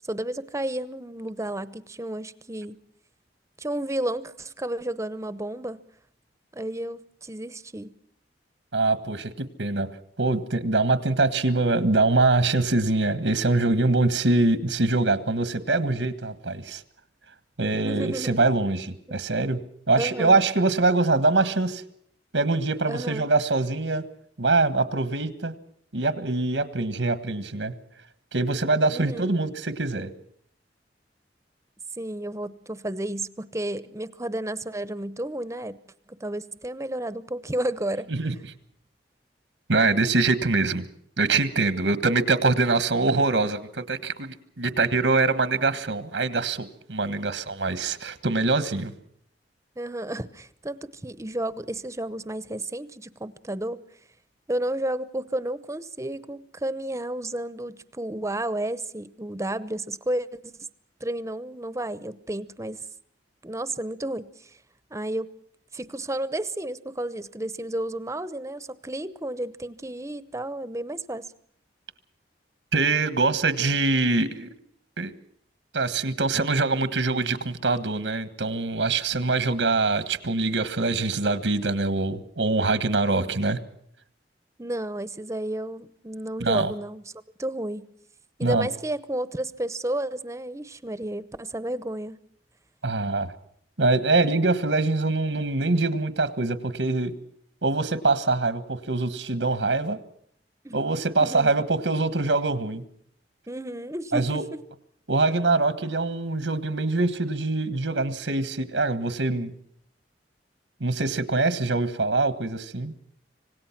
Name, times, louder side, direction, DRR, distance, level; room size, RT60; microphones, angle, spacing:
voice 1, 0.1-2.8 3.6-5.8 6.5-7.9 17.8-18.4 19.1-19.2 20.0-20.4 22.9-23.3 28.9-29.3 32.0-35.8 36.1-38.1 47.1-47.3 49.8-53.8 54.5-60.5 61.0-62.8 63.4-64.6 64.9-65.3 65.7-71.3 84.6-87.0 87.4-87.9 88.4-92.2 100.6-100.8 101.2-101.5 103.5-104.4, right 1 dB, 15° right, 15 dB, 0.9 m, -32 dB
voice 2, 8.7-9.9 10.2-16.8 17.6-19.6 19.9-21.8 22.3-24.0 24.4-25.5 25.9-27.7 28.3-30.1 38.1-38.3 39.7-40.8 41.2-48.9 72.7-74.5 75.0-75.1 75.7-83.6 86.4-86.7 88.4-88.7 92.8-93.3 93.8-97.1 97.6-100.0 100.7-102.8 104.1-104.4 105.1-109.5 110.8-112.9, right 3 dB, 85° right, 12 dB, 1.5 m, -24 dB
26.0 x 18.0 x 6.0 m, 0.67 s
head